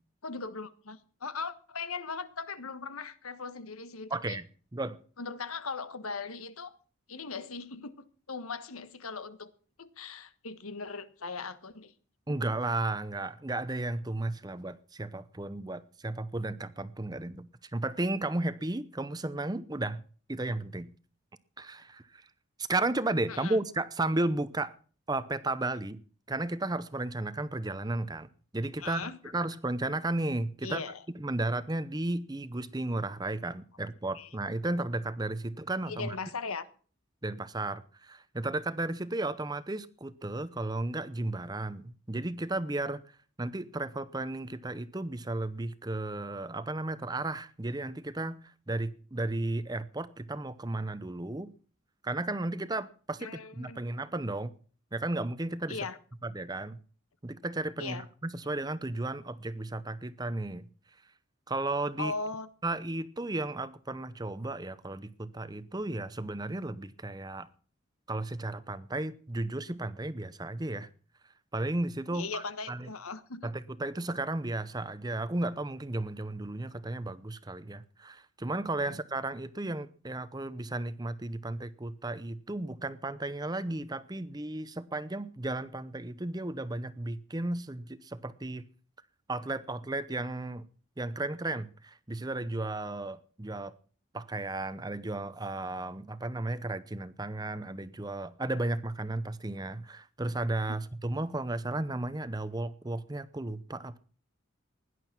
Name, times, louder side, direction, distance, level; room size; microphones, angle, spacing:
voice 1, 0.2-4.4 5.2-6.7 7.1-9.5 9.8-11.9 23.3-23.6 28.8-29.2 30.6-31.0 34.1-34.3 35.9-36.7 53.2-53.8 55.7-56.0 57.8-58.0 62.0-62.5 72.1-73.5 78.9-79.0, left 4 dB, 85° left, 1.4 m, -39 dB
voice 2, 4.1-4.5 4.7-5.0 12.3-20.0 20.3-20.9 21.6-22.2 22.7-24.7 25.1-26.0 26.3-30.8 31.1-36.2 37.2-43.0 43.4-51.5 52.0-54.5 54.9-55.8 56.2-56.8 57.2-60.7 61.5-62.1 62.6-67.5 68.1-70.9 71.5-72.9 73.4-88.6 89.3-90.7 91.0-93.7 94.1-104.0, right 2 dB, 20° right, 0.7 m, -34 dB
17.0 x 11.0 x 6.0 m
head